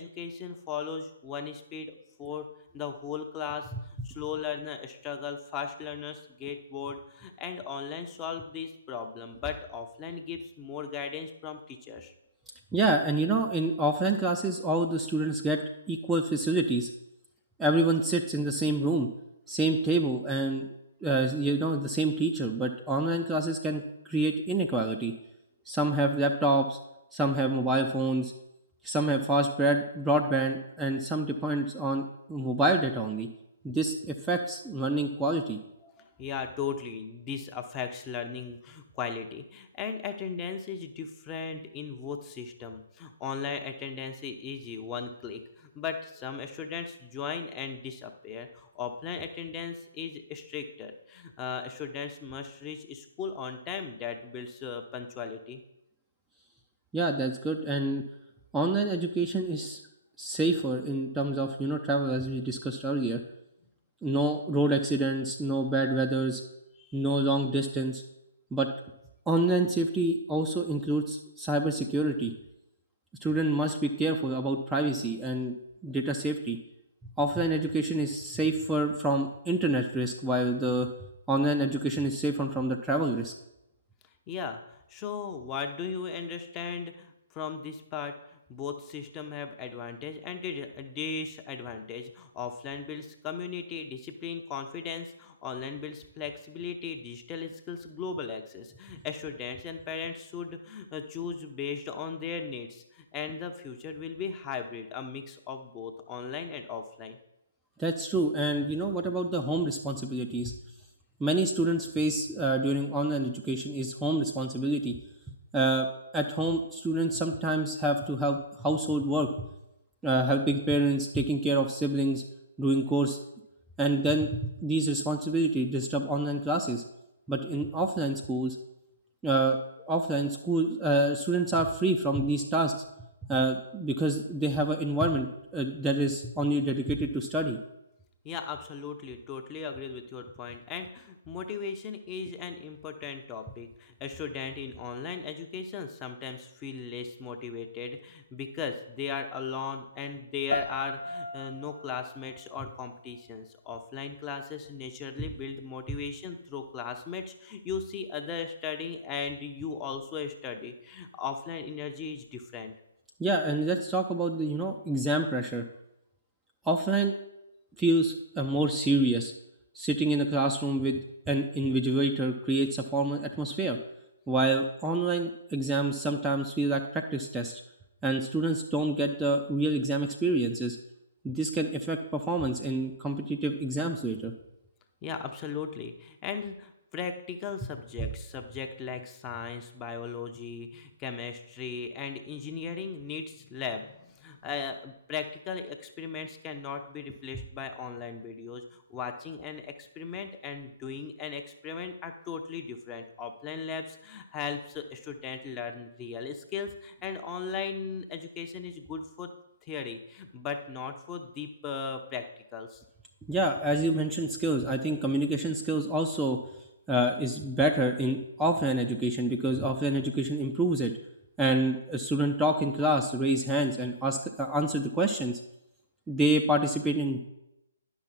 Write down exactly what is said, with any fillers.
Education follows one speed for the whole class. Slow learners struggle, fast learners get bored, and online solve this problem. But offline gives more guidance from teachers. Yeah, and you know, in offline classes, all the students get equal facilities. Everyone sits in the same room, same table, and uh, you know, the same teacher. But online classes can create inequality. Some have laptops, some have mobile phones, some have fast broad- broadband, and some depends on mobile data only. This affects learning quality. Yeah, totally. This affects learning quality. And attendance is different in both system. Online attendance is easy, one click. But some students join and disappear. Offline attendance is stricter. Uh, students must reach school on time. That builds uh, punctuality. Yeah, that's good. And online education is safer in terms of you know travel, as we discussed earlier. No road accidents, no bad weathers, no long distance. But online safety also includes cybersecurity. Students must be careful about privacy and data safety. Offline education is safer from internet risk, while the online education is safer from the travel risk. Yeah. So what do you understand from this part? Both system have advantage and di- disadvantage. Offline builds community, discipline, confidence. Online builds flexibility, digital skills, global access. Students and parents should uh, choose based on their needs. And the future will be hybrid, a mix of both online and offline. That's true. And you know, what about the home responsibilities? Many students face uh, during online education is home responsibility. Uh, at home, students sometimes have to help household work, uh, helping parents, taking care of siblings, doing chores, and then these responsibilities disturb online classes. But in offline schools, uh, offline schools, uh, students are free from these tasks uh, because they have an environment uh, that is only dedicated to study. Yeah, absolutely. Totally agree with your point. And motivation is an important topic. A student in online education sometimes feel less motivated because they are alone and there are uh, no classmates or competitions. Offline classes naturally build motivation through classmates. You see others studying and you also study. Offline energy is different. Yeah, and let's talk about the you know exam pressure. Offline feels uh, more serious. Sitting in a classroom with an invigilator creates a formal atmosphere, while online exams sometimes feel like practice tests, and students don't get the real exam experiences. This can affect performance in competitive exams later. Yeah, absolutely. And practical subjects, subject like science, biology, chemistry, and engineering needs lab. Uh, practical experiments cannot be replaced by online videos. Watching an experiment and doing an experiment are totally different. Offline labs helps students learn real skills, and online education is good for theory, but not for deep uh, practicals. Yeah, as you mentioned skills, I think communication skills also uh, is better in offline education because offline education improves it. And a student talk in class, raise hands, and ask uh, answer the questions. They participate in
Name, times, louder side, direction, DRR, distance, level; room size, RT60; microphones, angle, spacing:
voice 1, 0.0-2.5 2.7-3.7 4.0-12.1 35.8-55.6 66.8-67.0 84.3-107.2 138.2-162.7 185.0-209.3 209.6-212.8, left 6 dB, 20° left, 5 dB, 0.8 m, -37 dB
voice 2, 12.7-15.6 15.9-16.9 17.6-19.1 19.5-20.7 21.0-23.8 24.1-25.1 25.7-26.8 27.1-28.3 28.8-33.3 33.6-35.6 56.9-58.0 58.5-59.8 60.2-63.2 64.0-66.4 66.9-68.0 68.5-68.7 69.3-72.3 73.2-75.6 75.8-76.6 77.2-80.9 81.3-83.3 107.8-110.5 111.2-115.0 115.5-115.9 116.1-119.5 120.0-122.2 122.6-123.2 123.8-126.8 127.3-128.6 129.2-129.6 129.9-132.7 133.3-135.3 135.5-137.6 163.2-165.6 166.7-167.1 167.8-169.3 169.7-171.0 171.3-173.8 174.3-177.6 178.0-180.8 181.2-184.3 188.0-188.1 213.3-216.4 216.9-220.9 221.4-225.4 226.1-227.2, right 2 dB, 10° right, 1 dB, 0.6 m, -27 dB
sound 1, 150.5-153.5, left 3 dB, 65° left, 0.5 m, -37 dB
10.5 x 5.9 x 4.2 m, 0.84 s
figure-of-eight pair, 135°, 0 cm